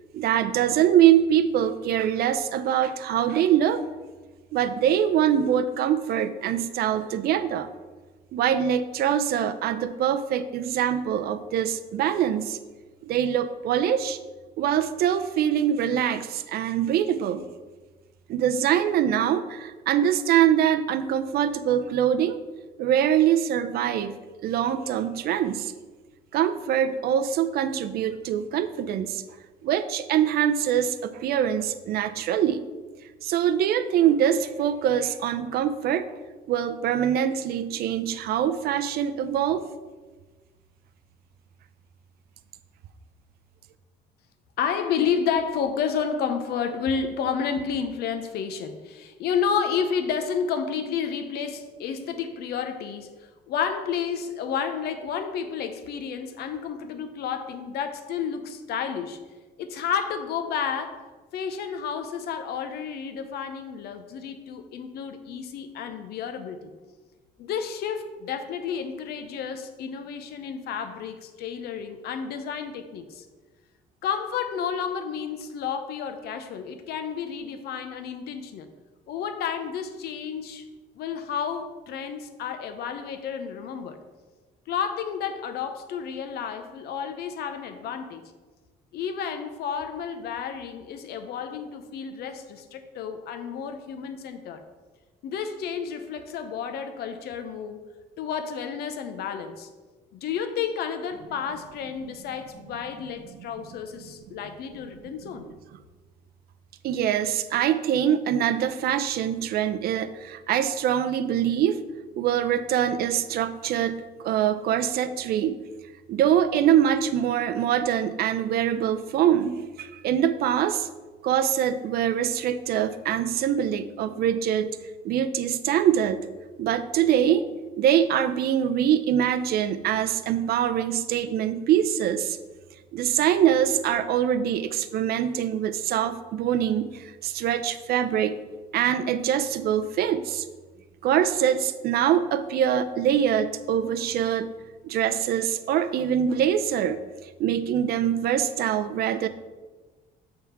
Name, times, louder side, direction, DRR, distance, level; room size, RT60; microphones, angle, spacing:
voice 1, 0.1-3.9 4.5-7.7 8.3-12.6 13.0-14.2 14.6-17.4 18.3-22.4 22.8-24.2 24.4-25.7 26.3-29.2 29.6-32.6 33.2-36.1 36.5-39.6 106.8-111.8 112.2-115.5 116.1-120.9 121.2-124.7 125.0-126.2 126.6-127.4 127.8-132.4 132.9-138.3 138.7-140.5 141.0-144.5 144.8-147.0 147.4-149.3, right 10 dB, 65° right, 10 dB, 0.5 m, -24 dB
voice 2, 44.6-59.2 59.6-61.0 61.3-66.7 67.4-73.2 74.0-78.7 79.1-80.6 81.0-84.0 84.7-88.2 88.9-94.6 95.2-97.8 98.2-99.7 100.1-105.5, left 7 dB, 70° left, 8 dB, 0.8 m, -31 dB
7.6 x 3.5 x 5.8 m, 1.3 s
cardioid pair, 110°, 17 cm